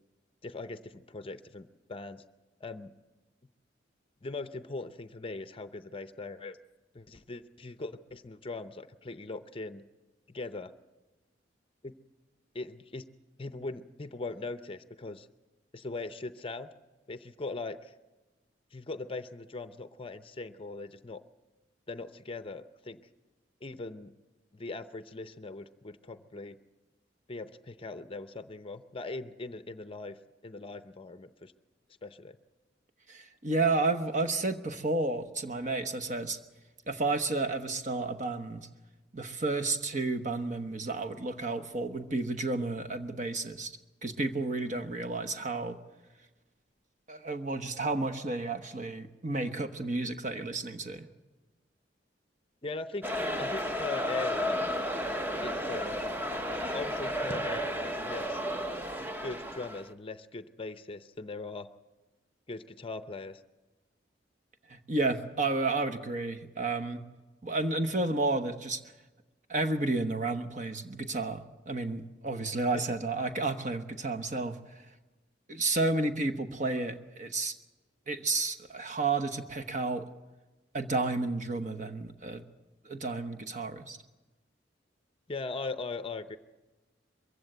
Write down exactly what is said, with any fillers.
different, I guess, different projects, different bands. Um, the most important thing for me is how good the bass player is. Because if, the, if you've got the bass and the drums like completely locked in together, it, it it's, people wouldn't people won't notice because it's the way it should sound. But if you've got like if you've got the bass and the drums not quite in sync, or they're just not they're not together, I think even the average listener would would probably be able to pick out that there was something wrong. That in in in the live in the live environment, for especially. Yeah, I've I've said before to my mates, I said, if I were to ever start a band, the first two band members that I would look out for would be the drummer and the bassist, because people really don't realize how, uh, well, just how much they actually make up the music that you're listening to. Yeah, and I think, I think uh, uh, it's, uh, obviously good drummers and less good bassists than there are good guitar players. Yeah, I, I would agree. Um, and, and furthermore, that just everybody in the band plays guitar. I mean, obviously, I said I, I play with guitar myself. So many people play it. It's it's harder to pick out a diamond drummer than a, a diamond guitarist. Yeah, I, I, I agree.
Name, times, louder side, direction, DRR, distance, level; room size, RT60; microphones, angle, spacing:
voice 1, 0.4-2.2 2.6-2.9 4.2-6.6 6.9-9.8 10.3-10.7 11.8-11.9 12.5-13.1 13.4-15.3 15.7-16.7 17.1-17.9 18.7-21.2 21.9-23.0 23.6-24.1 24.5-26.6 27.3-30.2 30.4-31.5 32.0-32.4 52.6-53.1 53.4-54.6 55.4-56.0 56.7-58.4 59.2-61.7 62.5-63.4 72.7-72.8 85.3-86.4, left 3 dB, 30° left, 11 dB, 0.6 m, -40 dB
voice 2, 33.1-36.4 36.9-38.7 39.1-43.7 44.0-45.8 47.1-51.1 64.7-67.0 67.4-68.8 69.5-74.8 75.5-77.5 78.1-80.1 80.7-82.4 82.8-84.0, right 3 dB, 45° right, 8 dB, 1.1 m, -31 dB
sound 1, 53.0-59.8, equal, 10° right, 0.9 m, -33 dB
22.5 x 15.5 x 7.9 m, 1.1 s
head